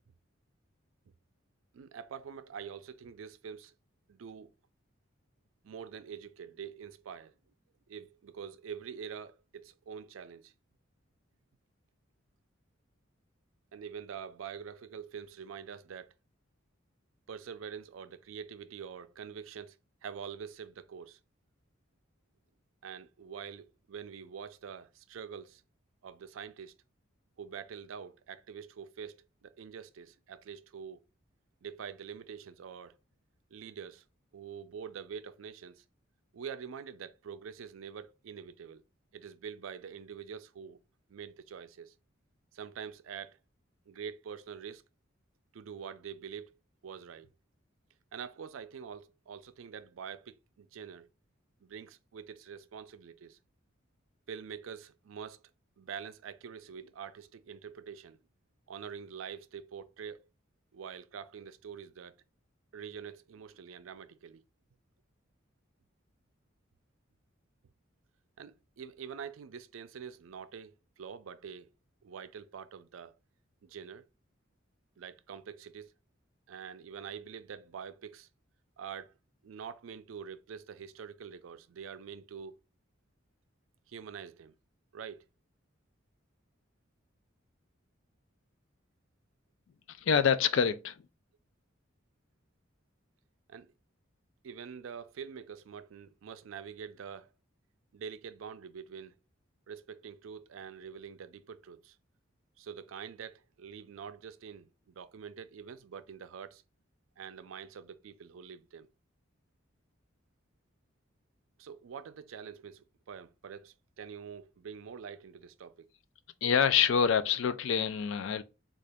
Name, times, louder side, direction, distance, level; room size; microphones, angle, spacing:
voice 1, 1.7-3.7 4.1-4.5 5.6-7.3 7.9-10.5 13.7-16.1 17.3-19.8 20.0-21.2 22.8-25.6 26.0-26.7 27.4-31.0 31.6-33.0 33.5-34.0 34.3-35.8 36.3-38.8 39.1-40.8 41.1-41.9 42.5-43.4 43.9-44.8 45.5-47.3 48.1-51.1 51.6-53.4 54.3-55.4 55.8-58.2 58.7-60.3 60.7-62.1 62.7-64.4 68.4-71.7 72.0-73.1 73.6-74.1 75.0-75.9 76.5-78.3 78.8-79.1 79.4-82.6 83.9-84.5 84.9-85.3 93.5-93.7 94.4-97.3 97.9-99.1 99.7-102.0 102.6-106.6 107.2-108.9 111.6-115.9, right 7 dB, 80° right, 0.4 m, -45 dB
voice 2, 89.9-91.0 116.4-118.4, left 7 dB, 70° left, 0.4 m, -26 dB
3.8 x 2.4 x 3.4 m
head